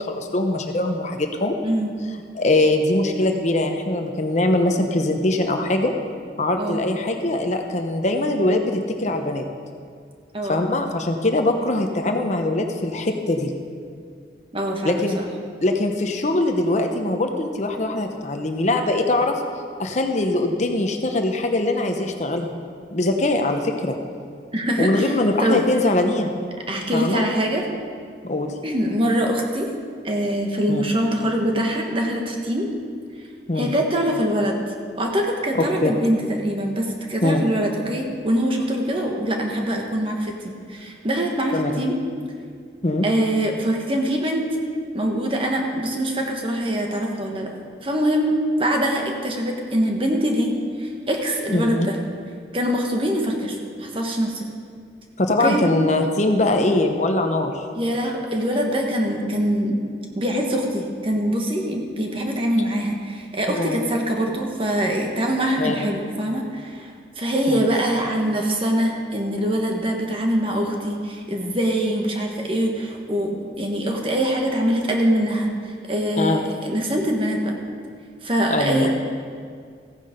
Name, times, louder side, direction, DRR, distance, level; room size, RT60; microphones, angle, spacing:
voice 1, 0.0-1.5 2.3-5.9 6.4-9.4 10.5-13.5 14.8-15.2 15.6-19.4 19.8-22.5 22.9-24.0 24.8-26.3 26.9-27.2 28.2-28.5 30.7-30.8 33.5-33.7 35.5-35.9 37.2-37.4 41.5-41.8 42.8-43.0 51.5-51.9 55.2-57.6 63.5-63.8 65.6-65.9 67.5-67.6 76.2-76.5 78.5-78.9, left 2 dB, 40° left, 4 dB, 0.8 m, -22 dB
voice 2, 10.3-10.7 14.5-15.3 24.5-25.6 26.7-27.7 28.6-29.7 30.0-32.7 33.6-34.6 35.0-42.0 43.0-44.5 44.9-47.5 47.8-52.0 52.5-54.4 55.4-55.6 57.7-59.8 60.2-75.5 75.9-77.6 78.2-78.9, equal, 30° right, 1 dB, 1.4 m, -23 dB
15.5 x 9.7 x 5.1 m, 2.1 s
head